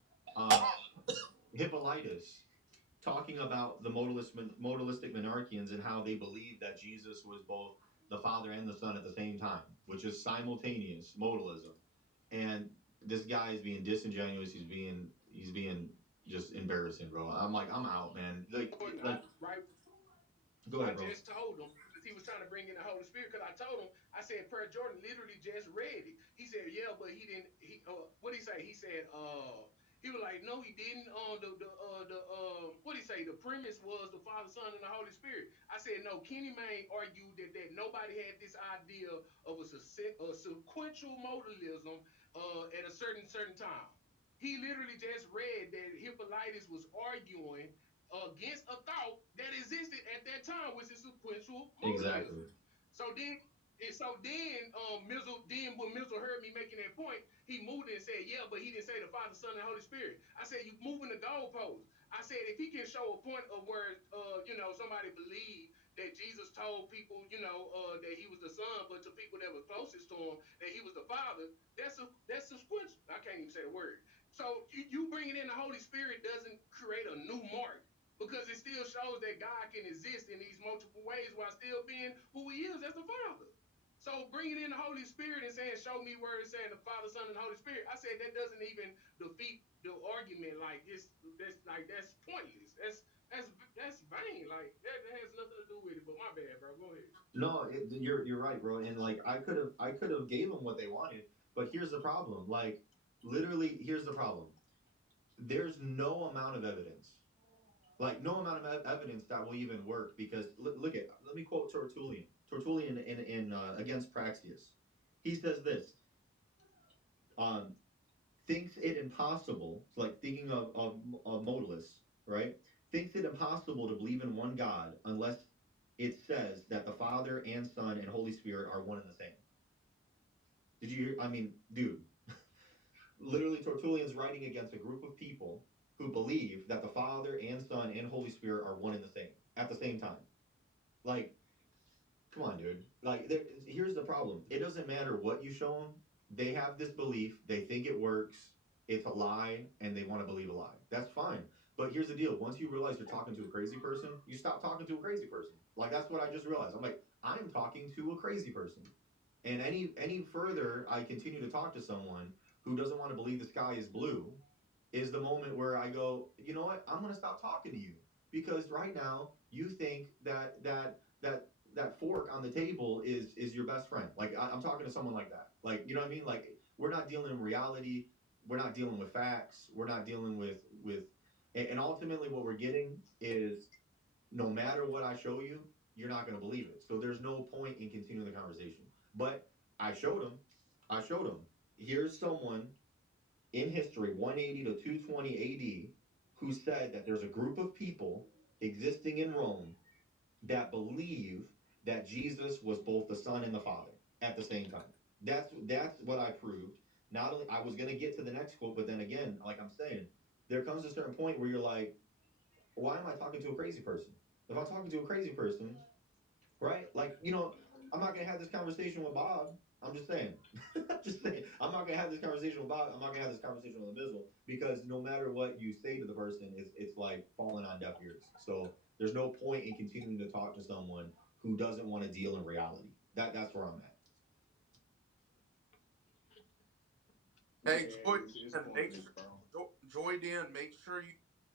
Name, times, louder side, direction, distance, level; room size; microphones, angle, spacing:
voice 1, 0.5-1.3 237.7-238.2 238.5-238.9 239.5-239.6 239.9-241.1, right 5 dB, 75° right, 0.4 m, -35 dB
voice 2, 1.5-2.4 3.0-7.7 8.1-11.7 12.3-12.7 13.0-15.1 15.3-15.9 16.3-18.7 19.0-19.2 20.6-21.1 51.8-52.4 97.3-101.2 101.6-102.7 103.2-104.5 105.4-107.1 108.0-114.7 115.2-115.9 117.4-117.7 118.5-122.0 122.3-122.6 122.9-125.4 126.0-129.3 130.8-132.0 132.3-132.7 132.9-135.6 136.0-139.3 139.6-140.2 141.0-141.3 142.3-146.0 146.3-148.5 148.9-151.4 151.8-155.5 155.8-156.9 157.2-158.9 159.4-162.3 162.6-164.4 164.9-168.0 168.3-170.9 171.2-171.4 171.7-178.0 178.4-181.0 181.5-183.6 184.3-185.6 186.0-188.8 189.1-189.4 189.8-190.4 190.9-191.4 191.8-192.7 193.5-195.9 196.4-198.3 198.6-199.7 200.4-201.5 201.8-203.9 204.2-204.9 205.2-206.7 207.1-210.1 210.5-211.9 212.8-214.1 214.5-215.9 216.6-217.5 217.9-219.5 219.8-224.2 224.5-228.1 228.5-228.7 229.0-232.9 233.1-233.9, right 1 dB, 40° right, 1.0 m, -39 dB
voice 3, 18.8-19.2 19.4-19.6 20.8-29.7 30.0-43.9 44.4-47.7 48.1-52.3 52.9-53.4 53.8-71.5 71.8-77.8 78.2-83.5 84.0-89.6 89.8-93.0 93.3-97.1 153.1-153.2 217.7-217.9 236.3-236.4 237.6-239.4, left 2 dB, 35° left, 0.4 m, -45 dB
2.1 x 2.0 x 3.4 m
head